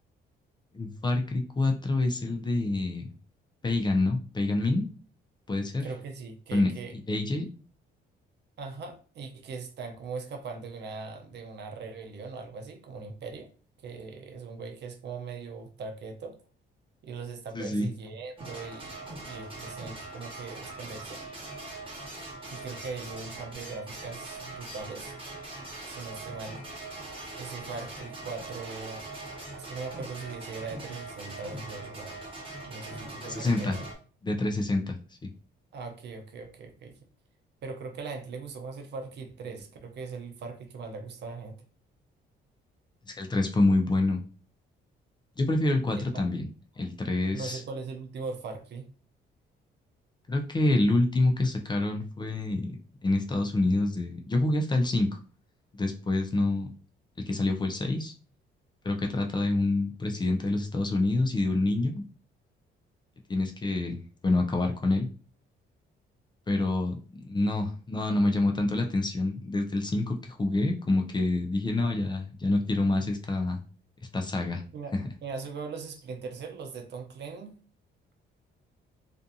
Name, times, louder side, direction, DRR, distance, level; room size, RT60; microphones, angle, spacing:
voice 1, 0.7-3.0 3.6-4.9 5.5-5.9 6.5-6.7 7.1-7.4 17.5-17.9 33.2-33.8 34.2-35.0 43.1-44.2 45.4-46.4 46.8-47.6 50.3-52.7 53.0-55.1 55.8-56.7 57.3-58.1 58.8-62.0 63.3-65.1 66.5-73.6 74.1-74.6, left 2 dB, 20° left, 3 dB, 0.4 m, -27 dB
voice 2, 5.8-6.9 8.6-13.5 13.8-16.4 17.0-21.2 22.5-25.1 25.9-26.6 27.4-29.0 29.6-32.2 32.6-33.8 35.7-36.9 37.6-41.6 46.1-46.2 47.3-48.9 74.7-74.9 75.2-77.6, right 4 dB, 60° right, 5 dB, 0.6 m, -40 dB
sound 1, 18.4-34.0, right 2 dB, 25° right, 1.1 m, -41 dB
2.5 x 2.3 x 2.6 m, 0.39 s
cardioid pair, 90°, 20 cm